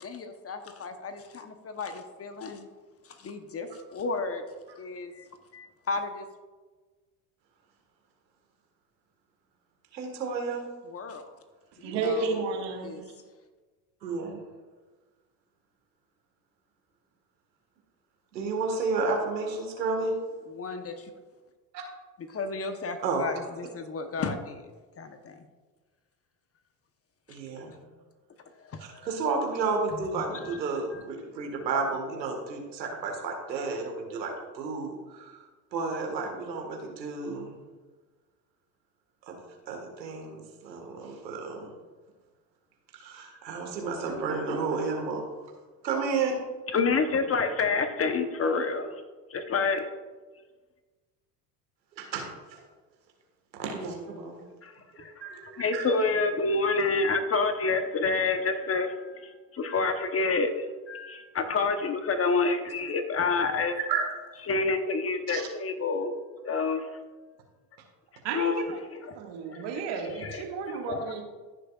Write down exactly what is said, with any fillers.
in your sacrifice. I just kind of feel like the feeling, the discord is out of this. Hey, Toya. World. You hey, good morning. Yeah. Do you want to say your affirmations, girlie? One that you, because of your sacrifice, oh. This is what God did, kind of thing. Yeah. Because so often we always do like we do the read the Bible, you know, do sacrifice like that, and we do like the food, but like we don't really do other, other things. I don't know, but um, I don't see myself burning the whole animal. Come in. I mean, it's just like fasting for real. Just like. Hey, Toya, good morning. I called you yesterday just to, before I forget. I called you because I wanted to see if, I, if Shannon could use that table. So. I ain't getting it. But yeah, you're more than welcome.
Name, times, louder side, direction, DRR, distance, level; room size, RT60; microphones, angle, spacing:
voice 1, 0.0-2.7 3.2-4.4 4.8-5.2 5.5-6.2 10.9-11.3 11.8-12.3 12.8-13.0 20.5-21.1 22.3-24.7 25.0-25.4 28.7-29.1 29.9-30.6 30.9-31.0 31.5-31.6 46.7-49.0 49.3-49.9 54.6-63.8 64.5-66.1 66.4-66.9 68.3-68.6 69.1-69.2 69.5-70.4 70.9-71.2, left 4 dB, 30° left, 7 dB, 1.0 m, -29 dB
voice 2, 9.9-10.7 11.9-12.0 14.0-14.4 18.3-20.1 21.7-21.8 23.0-23.3 27.3-27.8 28.8-35.4 35.7-37.6 39.3-39.4 39.7-41.7 42.9-45.2 45.8-46.4 52.0-52.6 53.5-54.4 54.9-55.9 63.9-64.3 66.5-66.6, right 4 dB, 90° right, 2 dB, 1.8 m, -32 dB
voice 3, 11.7-13.1 65.3-65.5 68.2-68.8 69.2-71.2, right 4 dB, 55° right, 2 dB, 2.0 m, -32 dB
15.0 x 6.7 x 2.4 m, 1.3 s
hypercardioid pair, 80°, 50 cm